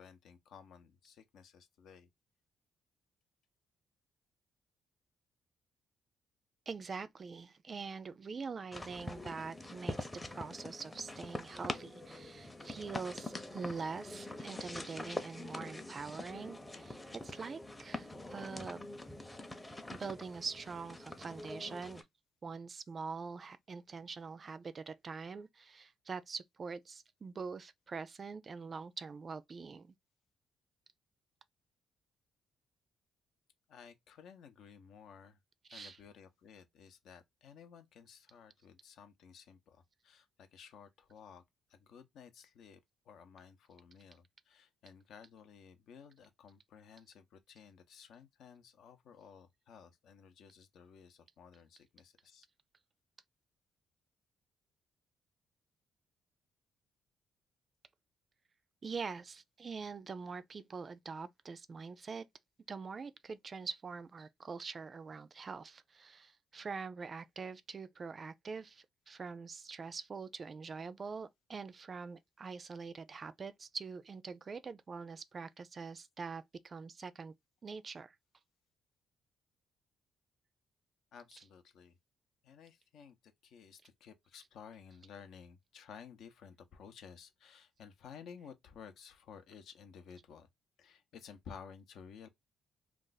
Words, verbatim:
preventing common sicknesses today. Exactly. And realizing that makes the process of staying healthy feels less intimidating and more empowering. It's like uh, building a strong f- foundation, one small ha- intentional habit at a time that supports both present and long term well being. I couldn't agree more. And the beauty of it is that anyone can start with something simple, like a short walk, a good night's sleep, or a mindful meal, and gradually build a comprehensive routine that strengthens overall health and reduces the risk of modern sicknesses. Yes, and the more people adopt this mindset, the more it could transform our culture around health, from reactive to proactive, from stressful to enjoyable, and from isolated habits to integrated wellness practices that become second nature. Absolutely. And I think the key is to keep exploring and learning, trying different approaches, and finding what works for each individual. It's empowering to realize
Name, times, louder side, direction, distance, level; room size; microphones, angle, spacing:
voice 1, 0.0-2.1 33.7-35.4 35.7-41.4 41.7-42.8 43.1-52.5 81.1-82.0 82.4-90.5 90.8-92.3, left 7 dB, 75° left, 0.7 m, -55 dB
voice 2, 6.7-18.8 19.9-22.0 22.4-29.9 35.7-36.0 58.8-62.3 62.7-77.3 77.6-78.2 81.4-81.5, right 5 dB, 40° right, 0.4 m, -44 dB
sound 1, 8.7-22.0, left 1 dB, 15° left, 0.6 m, -44 dB
2.5 x 2.3 x 3.9 m
cardioid pair, 90°, 0 cm